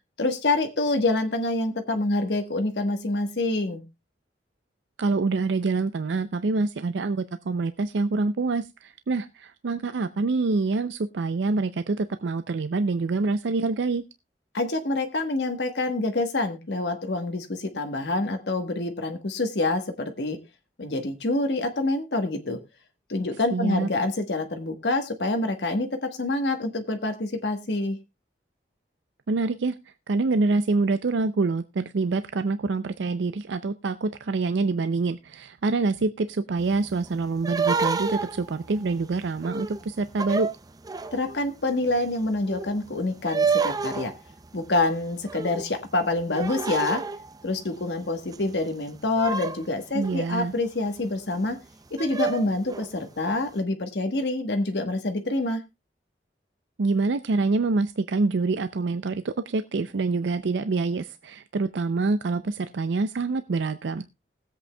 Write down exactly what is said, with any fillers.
Terus cari tuh jalan tengah yang tetap menghargai keunikan masing-masing. Kalau udah ada jalan tengah, tapi masih ada anggota komunitas yang kurang puas. Nah, langkah apa nih yang supaya mereka itu tetap mau terlibat dan juga merasa dihargai? Ajak mereka menyampaikan gagasan lewat ruang diskusi tambahan atau beri peran khusus ya, seperti menjadi juri atau mentor gitu. Tunjukkan Siap. penghargaan secara terbuka supaya mereka ini tetap semangat untuk berpartisipasi. Menarik ya, kadang generasi muda tuh ragu loh terlibat karena kurang percaya diri atau takut karyanya dibandingin. Ada nggak sih tips supaya suasana lomba digital itu tetap suportif dan juga ramah untuk peserta baru? Terapkan penilaian yang menonjolkan keunikan setiap karya, bukan sekedar siapa paling bagus ya. Terus dukungan positif dari mentor dan juga sesi Iya, apresiasi bersama itu juga membantu peserta lebih percaya diri dan juga merasa diterima. gimana caranya memastikan juri atau mentor itu objektif dan juga tidak bias, terutama kalau pesertanya sangat beragam?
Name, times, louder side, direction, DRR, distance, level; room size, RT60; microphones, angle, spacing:
voice 1, 0.2-3.8 14.5-20.4 20.8-22.6 23.1-28.0 41.1-44.1 44.5-47.0 47.4-51.6 51.9-55.6, left 2 dB, 70° left, 5 dB, 1.2 m, -26 dB
voice 2, 5.0-14.0 23.5-23.9 29.3-29.8 30.1-40.5 49.9-50.5 56.8-64.1, right 3 dB, 85° right, 11 dB, 0.5 m, -26 dB
sound 1, 36.6-41.4 41.8-48.6 48.9-50.5 51.0-51.1 51.5-51.6 52.0-53.1, right 5 dB, 20° right, 0.4 m, -30 dB
20.0 x 8.0 x 2.2 m, 0.24 s
head